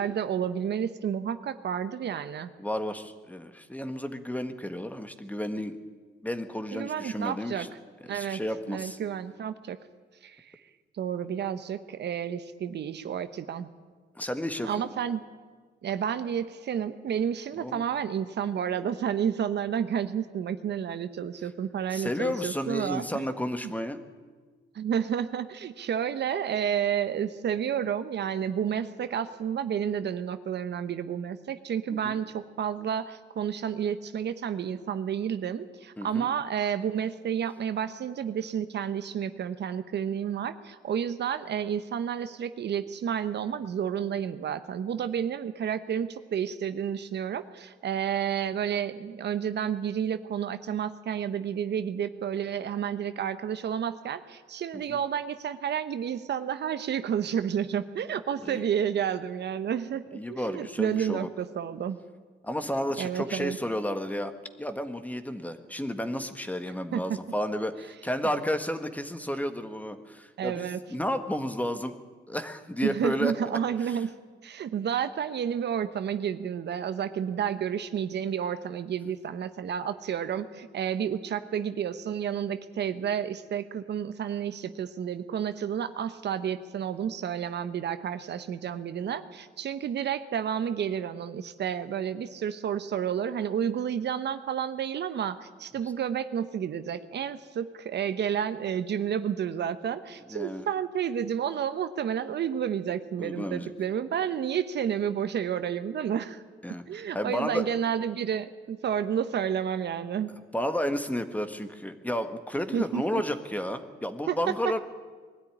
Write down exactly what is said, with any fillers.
de olabilme riski muhakkak vardır yani. Var var. İşte yanımıza bir güvenlik veriyorlar ama işte güvenliğin beni koruyacağını hiç düşünmediğim için evet, hiçbir şey yapmaz. Evet, güvenlik ne yapacak? Doğru, birazcık e, riskli bir iş o açıdan. Sen ne iş yapıyorsun? Ama sen, e, ben diyetisyenim. Benim işim de Oo. tamamen insan bu arada. Sen insanlardan kaçmışsın, makinelerle çalışıyorsun, parayla Seviyor çalışıyorsun. Seviyor musun insanla konuşmayı? Şöyle e, seviyorum yani bu meslek aslında benim de dönüm noktalarımdan biri bu meslek çünkü ben çok fazla konuşan, iletişime geçen bir insan değildim. Hı hı. Ama e, bu mesleği yapmaya başlayınca bir de şimdi kendi işimi yapıyorum, kendi kliniğim var, o yüzden e, insanlarla sürekli iletişim halinde olmak zorundayım zaten. Bu da benim karakterimi çok değiştirdiğini düşünüyorum. E, böyle önceden biriyle konu açamazken ya da biriyle gidip böyle hemen direkt arkadaş olamazken şimdi yoldan geçen herhangi bir insanda her şeyi konuşabilirim. O seviyeye geldim yani. İyi bari, güzel bir şey noktası oldum. Ama sana da evet, çok evet. şey soruyorlardır ya. Ya ben bunu yedim de şimdi ben nasıl bir şeyler yemem lazım falan diye. Kendi arkadaşların da kesin soruyordur bunu. Evet. Ne yapmamız lazım diye böyle. Aynen. Zaten yeni bir ortama girdiğimde, özellikle bir daha görüşmeyeceğim bir ortama girdiysen, mesela atıyorum bir uçakta gidiyorsun, yanındaki teyze işte kızım sen ne iş yapıyorsun diye bir konu açıldığında asla diyetisyen olduğumu söylemem bir daha karşılaşmayacağım birine. Çünkü direkt devamı gelir onun, işte böyle bir sürü soru soruyorlar. Hani uygulayacağından falan değil ama işte bu göbek nasıl gidecek? En sık gelen cümle budur zaten. Şimdi yani. Sen teyzeciğim onu muhtemelen uygulamayacaksın benim dediklerimi. Ben niye çenemi boşa yorayım, değil mi? Yani. O yüzden da, genelde biri sorduğunda söylemem yani. Bana da aynısını yapıyorlar çünkü. Ya bu krediler ne olacak ya? Ya bu bankalar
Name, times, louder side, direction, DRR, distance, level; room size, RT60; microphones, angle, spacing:
voice 1, 0.0-2.5 6.7-7.7 8.1-8.4 8.7-9.8 10.2-10.6 10.9-13.7 14.6-15.2 15.8-23.3 24.7-62.0 63.0-63.6 66.9-67.2 70.4-70.8 72.8-74.1 74.4-106.4 106.9-110.4 112.7-113.2 114.3-114.4, right 8 dB, 60° right, 11 dB, 1.0 m, -30 dB
voice 2, 2.6-5.7 6.2-7.7 8.1-9.0 14.2-14.9 17.6-17.8 21.9-24.0 31.9-32.2 36.0-36.3 54.7-55.0 58.4-58.6 60.1-61.3 62.4-64.3 64.6-71.9 72.3-73.3 73.9-74.0 100.3-100.7 103.2-103.7 106.6-107.6 110.5-114.8, equal, 5° left, 9 dB, 1.6 m, -32 dB
21.0 x 12.5 x 10.0 m, 1.5 s
cardioid pair, 90°, 20 cm